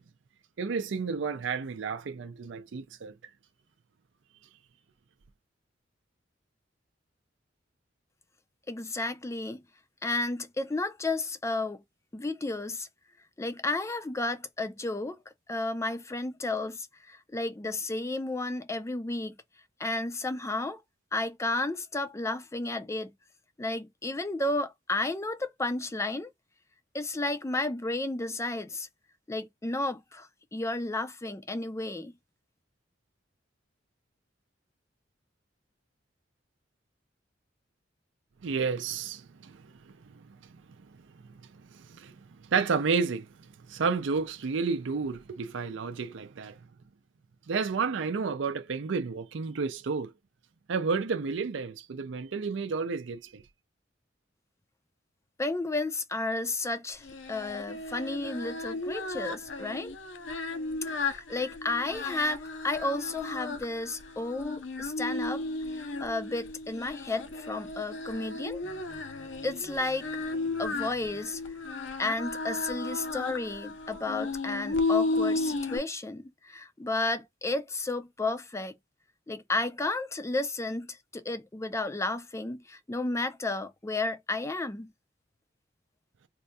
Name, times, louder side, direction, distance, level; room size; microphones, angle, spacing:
voice 1, 0.6-3.1 38.4-40.6 41.1-41.2 41.5-42.1 42.5-46.6 47.5-50.1 50.7-53.4, right 5 dB, 75° right, 0.5 m, -31 dB
voice 2, 8.7-9.6 10.0-11.8 12.1-12.9 13.4-15.2 15.5-19.4 19.8-20.8 21.1-23.1 23.6-26.3 26.9-28.9 29.3-32.1 55.4-59.9 60.9-65.4 65.7-68.6 69.4-70.1 70.6-71.4 72.0-78.7 79.3-84.9, left 2 dB, 15° left, 0.4 m, -32 dB
Singing, 57.0-75.8, left 3 dB, 75° left, 0.6 m, -34 dB
sound 1, 68.6-72.4, left 3 dB, 40° left, 0.7 m, -55 dB
4.3 x 2.7 x 2.2 m
head